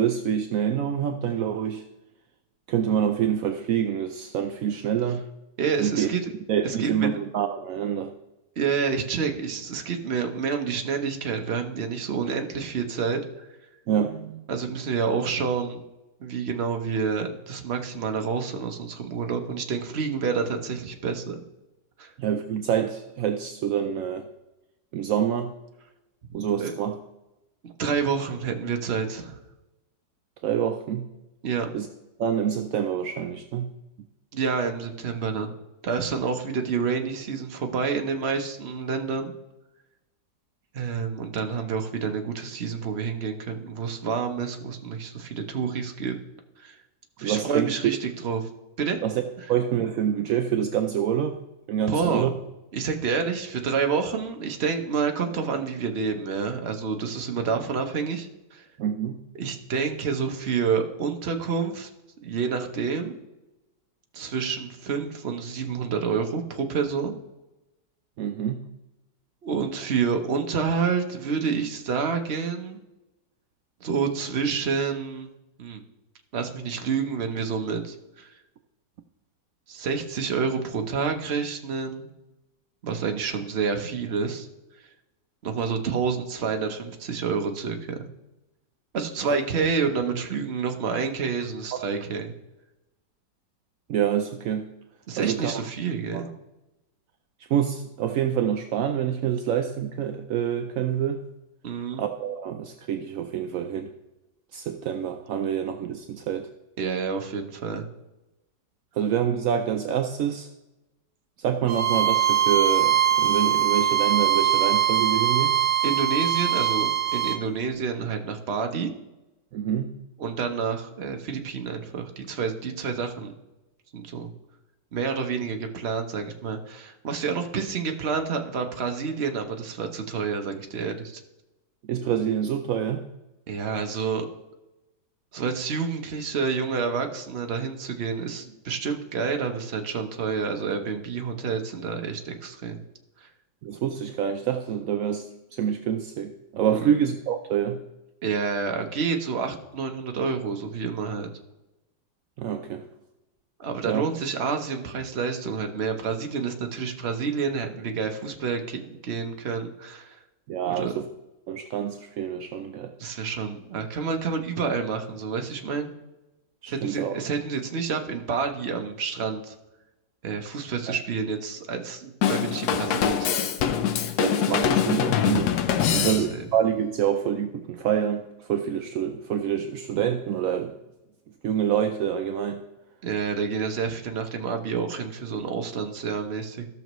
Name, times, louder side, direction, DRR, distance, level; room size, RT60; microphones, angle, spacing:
voice 1, 0.0-1.8 2.7-5.2 5.8-6.1 6.5-8.1 13.9-14.4 22.2-24.3 24.9-25.5 26.3-27.0 30.4-31.1 31.7-31.9 32.2-33.7 47.2-47.7 49.0-49.2 49.5-51.4 51.7-52.3 58.8-59.2 68.2-68.6 93.9-94.7 95.2-95.6 96.1-96.2 97.5-101.2 102.0-103.9 104.5-106.5 109.0-110.5 111.4-115.5 119.5-119.9 131.9-133.0 143.6-147.8 152.4-152.8 153.8-154.0 160.5-161.1 161.5-162.9 166.6-167.2 170.9-171.0 174.2-180.7 181.4-182.6, right 9 dB, 70° right, 6 dB, 0.8 m, -26 dB
voice 2, 5.6-6.3 6.6-7.2 8.6-13.5 14.5-15.8 16.2-21.4 22.0-22.1 26.3-26.7 27.6-29.4 31.4-31.7 34.3-35.5 35.8-39.3 40.7-46.2 46.6-46.8 47.2-48.5 48.8-49.0 49.4-49.5 51.9-52.3 52.7-58.6 59.3-61.9 62.2-63.1 64.1-67.1 69.4-72.8 73.8-75.3 75.6-75.8 76.3-78.3 79.7-82.1 82.8-84.5 85.4-88.0 88.9-92.3 95.1-96.3 101.6-102.0 106.8-107.9 115.8-118.9 120.2-123.3 123.9-124.3 124.9-131.2 133.5-134.3 135.3-142.8 143.2-143.3 146.7-147.0 148.2-151.3 153.6-160.2 160.6-161.0 163.0-165.9 166.7-169.5 170.2-173.4 175.9-176.4 183.0-186.7, right 5 dB, 45° right, 5 dB, 1.0 m, -28 dB
Bowed string instrument, 111.7-117.4, right 10 dB, 85° right, 1.5 m, -22 dB
Drum kit / Drum, 172.2-176.6, left 8 dB, 70° left, 1.1 m, -24 dB
15.0 x 6.3 x 3.0 m, 0.99 s
omnidirectional pair, 1.9 m